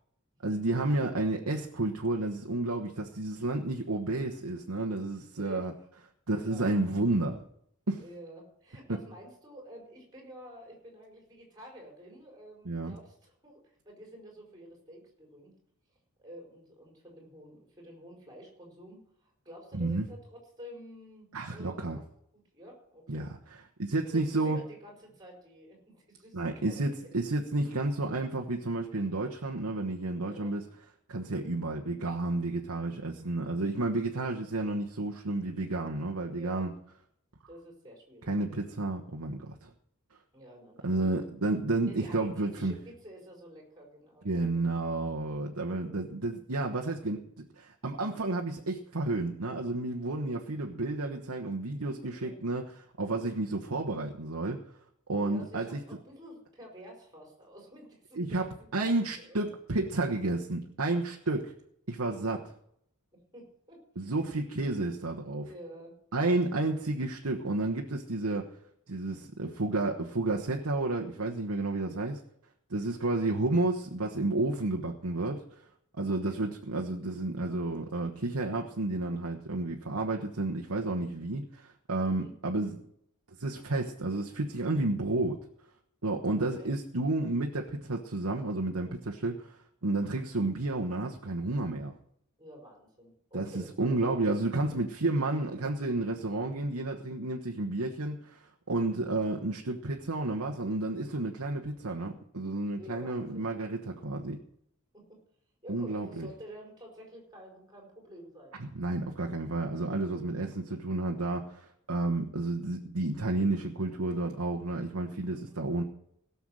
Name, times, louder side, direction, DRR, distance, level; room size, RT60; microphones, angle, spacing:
voice 1, 0.4-5.7 6.3-7.4 7.9-8.0 12.6-13.0 19.7-20.1 21.3-22.0 23.1-24.6 26.3-30.6 31.1-36.7 38.3-39.7 40.8-42.7 44.2-52.6 53.0-54.6 55.1-55.8 58.1-61.5 61.9-62.4 64.0-65.5 66.1-68.4 68.9-72.2 72.7-75.4 76.0-82.8 83.4-85.4 86.0-92.0 93.3-104.4 105.7-106.3 108.6-115.8, right 2 dB, 85° right, 1 dB, 1.2 m, -31 dB
voice 2, 5.4-5.7 6.4-6.6 8.0-15.5 16.2-22.0 22.3-23.2 24.1-27.0 30.2-30.6 33.4-33.7 36.3-36.7 37.5-38.3 38.6-38.7 40.3-40.9 41.9-44.6 52.0-52.3 55.2-59.5 62.1-62.4 63.3-64.1 65.4-66.5 76.3-76.4 82.0-82.3 86.4-86.7 92.4-94.2 102.8-103.5 104.9-105.2 105.6-108.6 115.2-115.6, equal, 20° right, 0 dB, 4.9 m, -50 dB
17.5 x 7.1 x 6.3 m, 0.71 s
head